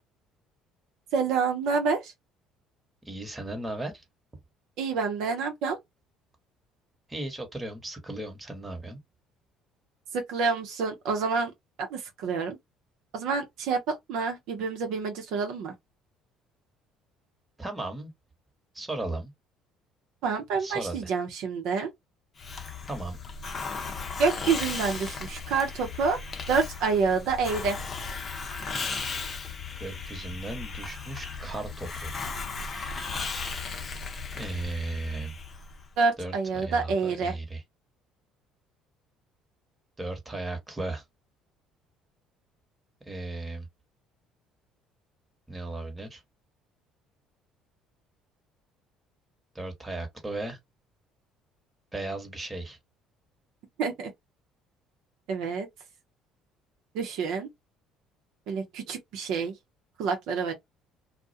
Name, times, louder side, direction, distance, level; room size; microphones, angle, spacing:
voice 1, 1.1-2.1 4.8-5.8 10.1-11.5 11.8-12.6 13.1-15.7 20.2-21.9 24.2-26.2 26.5-27.8 36.0-37.3 53.8-54.1 55.3-55.7 56.9-57.5 58.5-59.5 60.0-60.5, right 5 dB, 70° right, 0.6 m, -28 dB
voice 2, 3.0-4.0 7.1-9.0 17.6-18.1 18.7-19.3 20.5-21.1 22.9-23.2 29.8-32.1 34.3-35.4 36.2-37.6 40.0-41.0 43.1-43.7 45.5-46.2 49.5-50.6 51.9-52.8, right 2 dB, 15° right, 1.1 m, -36 dB
Hiss, 22.4-35.9, left 4 dB, 40° left, 0.6 m, -36 dB
2.2 x 2.0 x 2.6 m
hypercardioid pair, 60°, 0 cm